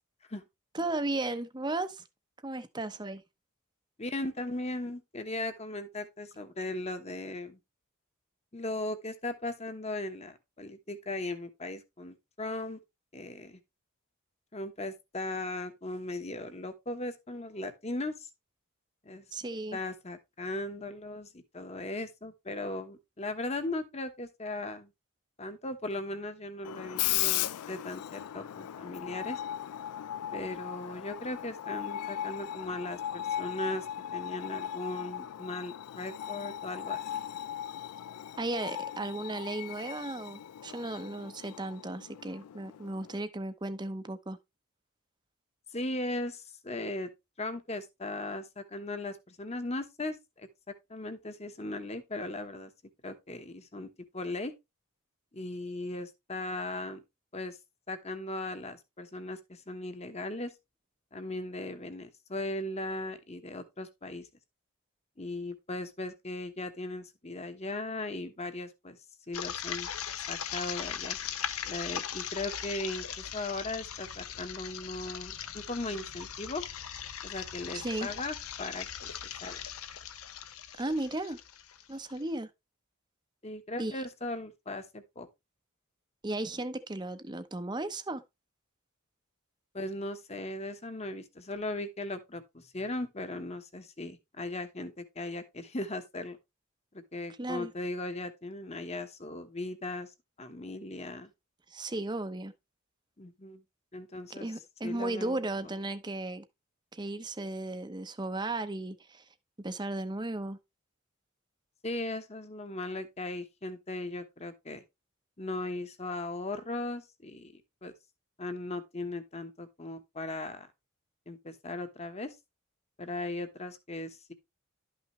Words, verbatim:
Todo bien, ¿vos? ¿Cómo estás hoy? Bien, también quería comentarte sobre lo de lo que está pasando en la política y en mi país con Trump. eh, Trump está como medio loco, ¿ves? Con los latinos. Sí, Está sacándolos y todo eso, pero la verdad no creo que sea tanto, por lo menos yo no lo he vivido de tan cerca o con familiares, pero yo creo que están sacando como a las personas que tenían algún mal récord o algo así. ¿hay eh, alguna ley nueva? o- Yo no, no sé tanto, así que me, me gustaría que me cuentes un poco. Sí, es eh, Trump que está sacando a las personas. No sé exactamente si es una ley, pero la verdad sí creo que hizo un tipo ley y está pues sacando a las personas que son ilegales, también de Venezuela y de otros países. Y pues ves que ya tienen su vida allá y varios pues sí los han sacado de allá. Eh, y creo que incluso ahora está sacando uno, un como incentivo, o sea que les Sí. paga para que se salgan. Ah, mirá, no sabía. Sí, creo ¿Y, que esto fue hace poco. y hay gente que lo, lo tomó eso? Pues no sé, de eso no he visto, solo vi que lo propusieron, pero no sé si haya gente que haya querido hacerlo, porque como Claro, te digo, ya tienen allá su vida, su familia. sí, obvio. Ujú. Que es, Entonces, es sí lo muy veo un duro poco raro. tener que, que irse de, de su hogar y empezar de nuevo. Sí, eso es lo malo, que hay gente, yo creo que no hizo ahorros y pues ah, no tiene tanto como para empezar otra vez, pero hay otras que sí.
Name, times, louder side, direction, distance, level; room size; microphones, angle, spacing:
voice 1, 0.7-2.0 2.4-3.2 19.3-19.8 38.4-44.4 77.7-78.1 80.8-81.4 81.9-82.5 83.8-83.9 86.2-88.2 97.4-97.7 101.7-102.5 104.3-106.4 106.9-109.2 109.6-110.6, right 2 dB, 20° right, 0.7 m, -35 dB
voice 2, 4.0-7.6 8.5-12.8 13.1-13.6 14.5-18.3 19.0-19.3 19.7-24.9 25.4-29.4 30.3-37.2 45.7-47.1 47.4-50.5 50.9-52.7 53.0-53.9 54.1-54.5 55.3-57.0 57.3-57.6 57.9-60.5 61.1-64.3 65.2-69.0 69.3-69.9 70.3-71.2 71.7-76.6 77.2-79.1 79.4-79.6 83.4-85.3 89.7-96.4 96.9-100.1 100.4-101.3 103.2-103.6 103.9-105.4 111.8-114.8 115.4-117.9 118.4-120.7 121.3-122.4 123.0-124.3, left 2 dB, 30° left, 1.1 m, -38 dB
Screech, 26.6-43.2, left 12 dB, 90° left, 0.4 m, -37 dB
Água Serralves, 69.3-82.2, left 9 dB, 70° left, 0.9 m, -39 dB
12.0 x 5.9 x 3.1 m
head